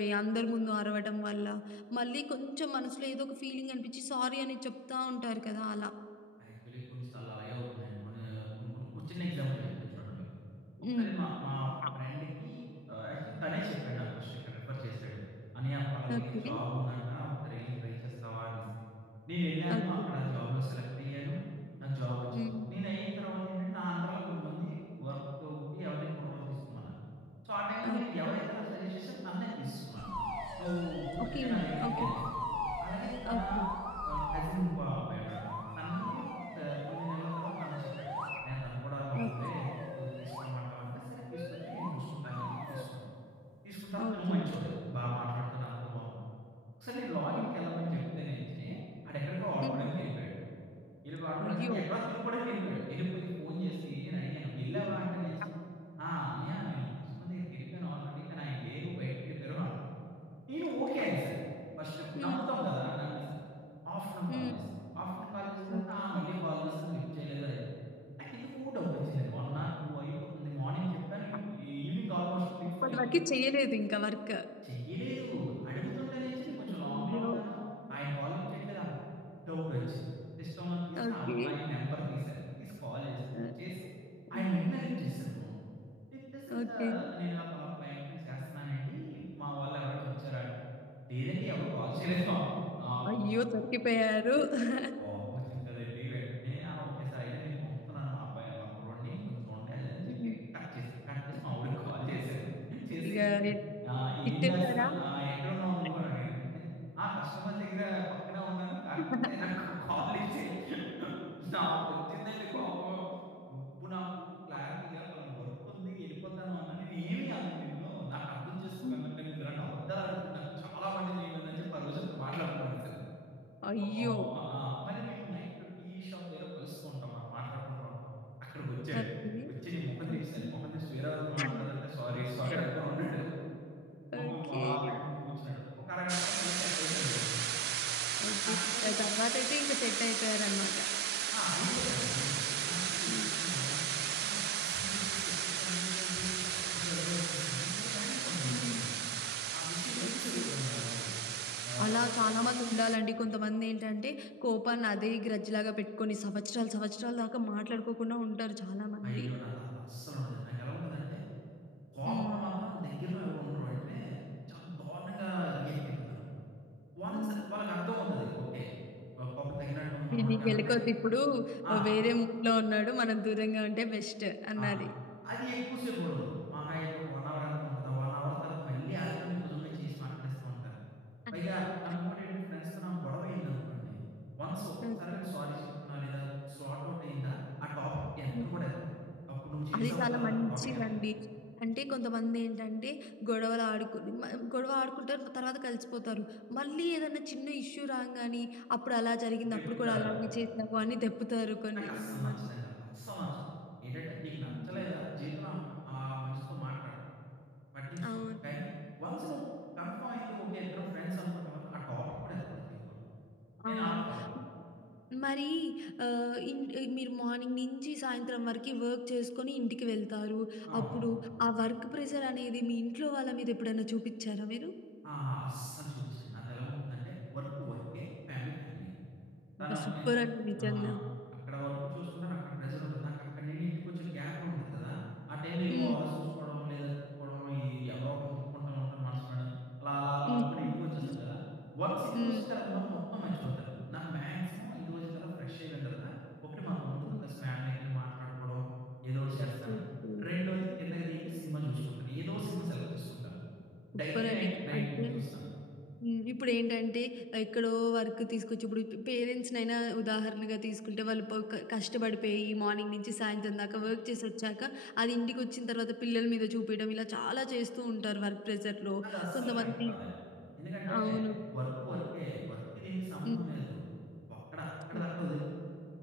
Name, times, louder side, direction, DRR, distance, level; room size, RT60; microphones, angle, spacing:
voice 1, 0.0-5.9 10.8-11.2 16.1-16.6 19.7-20.1 22.3-22.7 27.8-28.2 31.2-32.2 33.3-33.7 39.1-39.3 39.7-39.8 44.0-44.5 47.4-47.5 49.6-49.9 51.4-51.8 54.7-54.9 61.0-61.1 62.2-62.4 64.3-64.5 65.7-66.2 72.8-74.5 76.8-77.4 81.0-81.6 83.3-83.5 84.3-84.5 86.5-87.1 93.1-94.9 100.1-100.5 101.3-101.4 103.0-103.6 104.4-104.9 109.0-109.5 112.5-112.7 118.8-119.2 123.6-124.3 128.9-129.5 130.1-130.6 131.4-131.7 132.5-132.6 134.1-134.9 138.2-138.6 138.8-140.9 143.1-143.3 148.4-148.9 150.0-150.5 151.8-159.3 162.1-162.4 167.1-167.5 170.1-174.9 181.3-181.5 184.8-185.2 188.3-188.5 189.7-191.2 191.6-202.5 204.5-204.8 208.0-208.4 213.6-214.0 214.4-214.5 215.1-224.7 230.1-231.0 235.7-236.0 240.3-241.1 242.1-242.5 247.1-247.3 249.7-250.3 254.1-255.2 256.0-269.0 269.3-270.0 270.6-271.4 273.2-273.7 274.9-275.0, left 3 dB, 50° left, 9 dB, 0.6 m, -34 dB
voice 2, 6.4-10.2 11.0-12.6 12.9-15.2 15.5-18.6 19.3-21.4 21.8-22.3 22.7-26.9 27.4-30.1 30.6-32.2 32.8-33.7 34.0-36.2 36.5-38.1 38.4-39.7 39.9-43.0 43.6-46.2 46.8-48.8 49.0-50.3 51.0-55.4 56.0-59.8 60.5-61.4 61.8-63.4 63.8-64.6 64.9-67.7 68.3-73.0 74.6-77.6 77.9-79.0 79.4-80.1 80.4-83.9 84.3-85.5 86.1-90.5 91.1-92.5 92.8-93.3 94.9-103.5 103.8-106.7 107.0-109.0 109.2-111.1 111.4-113.0 113.5-123.0 123.8-128.1 128.5-129.1 129.5-133.3 134.1-137.4 138.4-138.9 141.3-149.0 149.5-151.1 151.6-152.2 159.0-161.2 161.9-164.2 164.5-166.2 166.9-168.7 169.2-170.6 171.6-171.8 174.5-174.8 175.2-180.8 181.3-184.0 184.4-188.9 189.3-190.7 199.5-200.1 201.7-203.5 203.8-207.0 207.7-208.1 208.4-208.6 209.0-209.4 209.8-213.0 213.6-214.2 220.7-221.0 225.0-228.9 229.6-230.1 230.6-230.9 231.5-235.0 235.3-236.9 237.2-239.5 239.8-241.4 241.7-246.1 246.4-248.6 249.0-249.8 250.2-253.4 253.9-255.4 269.0-270.1 270.6-271.2 271.5-273.8 274.3-275.4, equal, 80° right, -4 dB, 2.7 m, -38 dB
sound 1, 30.0-34.5 35.2-38.7 39.1-40.5 41.3-42.0 42.3-42.8 44.5-44.6, left 1 dB, ahead, 1.8 m, -40 dB
sound 2, 136.1-153.0, right 11 dB, 60° right, 0.4 m, -35 dB
13.5 x 10.0 x 9.0 m, 2.7 s
head